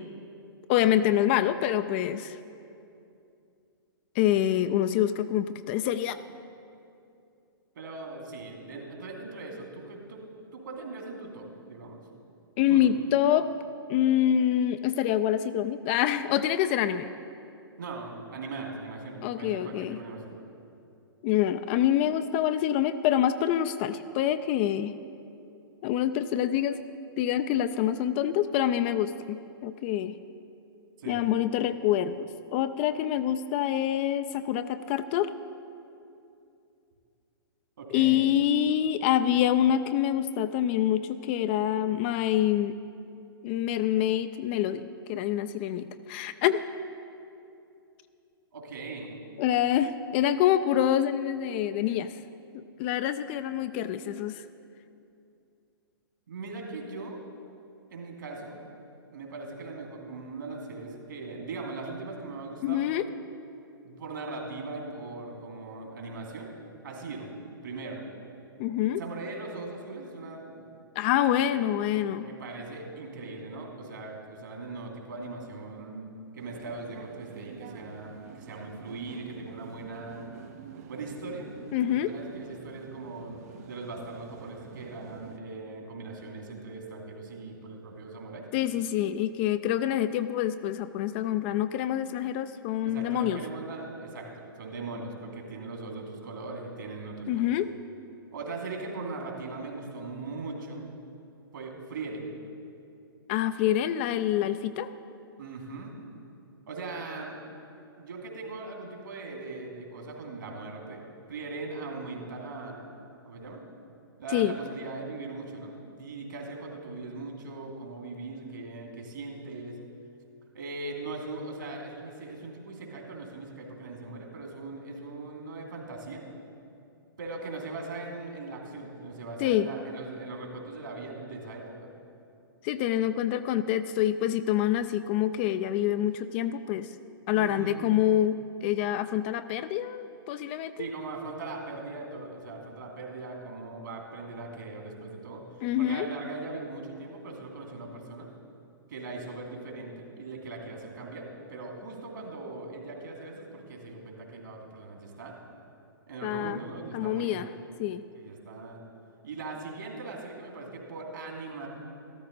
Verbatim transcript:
Obviamente no es malo, pero pues eh, uno sí busca como un poquito de seriedad. Pero sí, de- entonces dentro de eso, ¿tú, qué- tú, tú cuál tendrías en tu top, digamos? En mi Por... top mm, estaría Wallace y Gromit. Ah, o tiene que ser anime. No, animadas, animación. Ok, Puede ser ok. cualquier animación. Bueno, a mí me gusta Wallace y Gromit, pero más por nostalgia. Puede que algunas personas digas, digan que las tramas son tontas, pero a mí me gustan. Creo que me dan Sí. bonitos recuerdos. Otra que me gusta es Sakura Cat Captor. Ok. Y había una que me gustaba también mucho que era My Mermaid Melody, que era de una sirenita. Ok. Eh, eran como puros animes de, de niñas. La verdad es que eran muy girlies esos. Mira que yo, en mi caso, me parece que la mejor, una de las series que, digamos, las últimas que me han gustado, Ujú. por narrativa y por como animación, ha sido, primero, Ujú. Samurai de los Ojos Azules es una, Ah, bueno, bueno. me parece increíble, ¿no? O sea, que usaran el nuevo tipo de animación que mezcla dos D con tres D y que sea, y que sea muy fluido y que tenga una buena, buena historia. Porque tú sabes Ujú. que esa historia es como de los bastardos japoneses que eran eh, combinaciones entre extranjeros y por el propio samurái. Sí, sí, sí. Y que creo que en ese tiempo después Japón está comprando. No queremos extranjeros, son Exacto, no demonios. queremos nada. Exacto, son demonios porque tienen los ojos de otros colores y tienen otros poderes. Ujú. Otra serie que por narrativa me gustó mucho fue Frieren. Ah, Frieren, la, la elfita. Ujú. O sea, yo que tengo algún tipo de, de, de cosa con la muerte, Frieren aumenta la, ¿cómo se llama? La, la Sí. posibilidad de vivir mucho, ¿no? Y qué hacer cuando tú vives mucho, cómo vivir, qué, qué sientes. Eh, no es un, o sea, es un, ise- es un tipo isekai, pero no es un isekai porque nadie se muere, pero es un, es uno de fantasía, pero que no se basa en, en la acción, sino se basa en, la, Sí. en, los, en los recuerdos de la vida de esa época. Sí, teniendo en cuenta el contexto y pues si toman así como que ella vive mucho tiempo, pues hablarán de Ujú. cómo ella afronta la pérdida, posiblemente. Sí, cómo afronta la pérdida de todo, o sea, afronta la pérdida, cómo va a aprender a querer después de todo, porque a la Ujú. larga ella vivió mucho tiempo, pero solo conoció a una persona que la hizo ver diferente y le, que la quiere hacer cambiar, pero justo cuando ella quiere hacer eso es porque se dio cuenta que la otra persona ya está en otro mundo, Está, ¿no? Ya está está morido. momida, sí. Sí, ya está. Y la siguiente, la serie que me parece que por anima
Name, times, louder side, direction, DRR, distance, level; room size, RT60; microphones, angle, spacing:
voice 1, 0.7-2.4 4.2-6.2 12.6-13.5 13.9-17.1 19.2-20.0 21.2-24.9 25.8-26.8 27.2-30.1 31.1-35.3 37.9-42.8 43.4-44.8 45.1-46.7 49.4-52.2 52.5-54.4 62.6-63.1 68.6-69.0 71.0-72.3 81.7-82.1 88.5-93.4 97.3-97.7 103.3-104.9 114.3-114.6 129.4-129.7 132.6-136.9 137.3-140.9 145.6-146.1 156.2-156.6 156.9-157.5 157.8-158.0, left 11 dB, 30° left, 11 dB, 0.3 m, -26 dB
voice 2, 7.7-10.2 10.5-12.0 12.7-12.9 17.8-20.4 31.0-31.2 37.8-38.3 48.5-49.1 56.3-57.2 57.9-58.6 59.1-62.9 63.8-67.3 67.6-68.0 69.0-70.7 71.5-80.3 80.9-81.5 81.9-88.5 92.8-97.5 98.3-100.8 101.5-102.3 105.4-106.0 106.7-107.4 108.0-112.9 113.2-113.6 114.2-119.8 120.5-126.2 127.2-131.9 137.3-137.8 140.8-145.4 145.8-148.3 148.9-155.4 156.1-157.4 158.2-158.8 159.2-161.7, right 3 dB, 60° right, 1 dB, 2.6 m, -40 dB
sound 1, 76.4-85.4, right 8 dB, 40° right, 0.5 m, -48 dB
13.5 x 13.5 x 4.0 m, 2.6 s
figure-of-eight pair, 115°, 12 cm